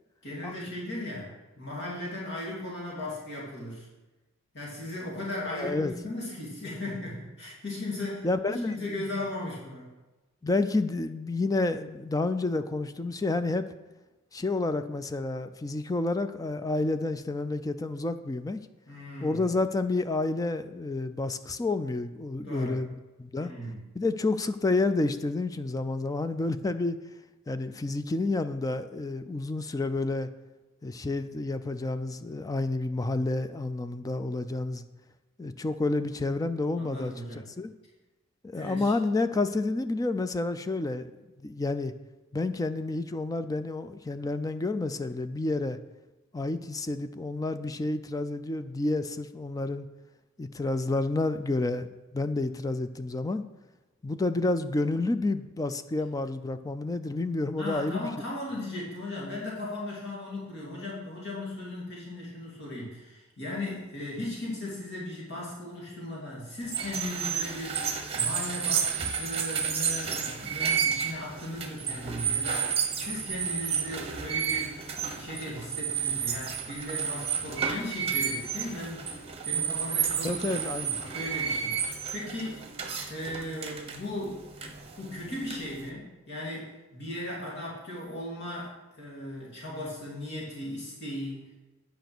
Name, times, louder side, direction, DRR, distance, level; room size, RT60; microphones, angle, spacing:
voice 1, 0.2-3.9 4.5-9.9 18.9-19.4 22.4-22.8 23.4-23.8 36.8-37.5 38.5-38.9 57.6-74.8 75.1-80.7 81.1-82.6 83.1-91.5, left 1 dB, 55° left, -5 dB, 2.5 m, -37 dB
voice 2, 5.5-5.9 8.2-9.1 10.4-13.7 14.3-18.6 19.2-23.5 23.9-27.0 27.5-30.3 30.8-34.9 35.4-37.1 37.6-37.7 38.4-41.0 41.4-41.9 42.3-45.8 46.3-49.9 50.4-53.4 54.0-58.1 80.2-81.0, left 2 dB, 15° left, 10 dB, 0.4 m, -29 dB
sound 1, 66.6-85.9, right 7 dB, 30° right, 0.9 m, -31 dB
9.2 x 5.2 x 6.0 m, 1.1 s
head